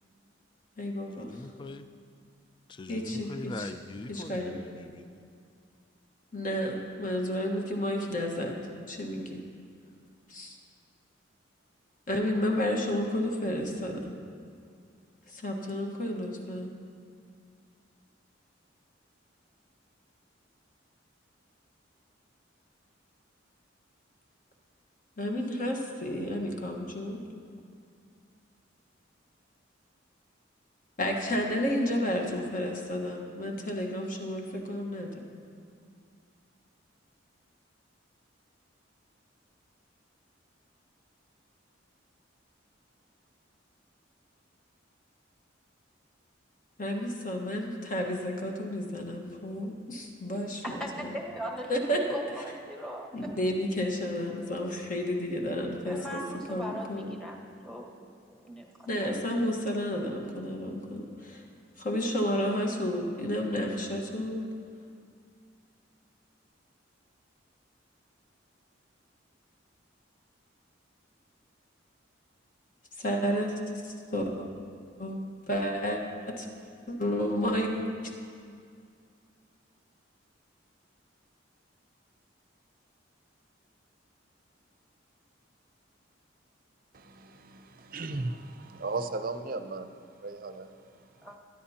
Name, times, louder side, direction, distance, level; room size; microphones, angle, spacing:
voice 1, 0.8-1.2 2.9-3.7 4.1-4.6 6.3-8.6 8.9-9.4 10.3-10.6 12.1-14.1 15.3-16.7 25.2-27.2 31.0-35.3 46.8-51.1 51.7-52.2 53.1-56.2 56.5-57.1 58.9-61.4 61.8-64.4 73.0-74.5 75.0-75.2 75.5-76.0 76.3-76.5 76.9-78.1, equal, 45° left, 1.4 m, -31 dB
voice 2, 1.3-1.8 2.8-5.1, left 2 dB, 25° left, 0.3 m, -41 dB
voice 3, 50.6-53.3 55.8-57.4 57.6-57.9 58.4-58.7 91.2-91.4, equal, 5° left, 1.3 m, -39 dB
voice 4, 86.9-91.1, right 3 dB, 50° right, 0.6 m, -37 dB
21.5 x 10.5 x 2.9 m
head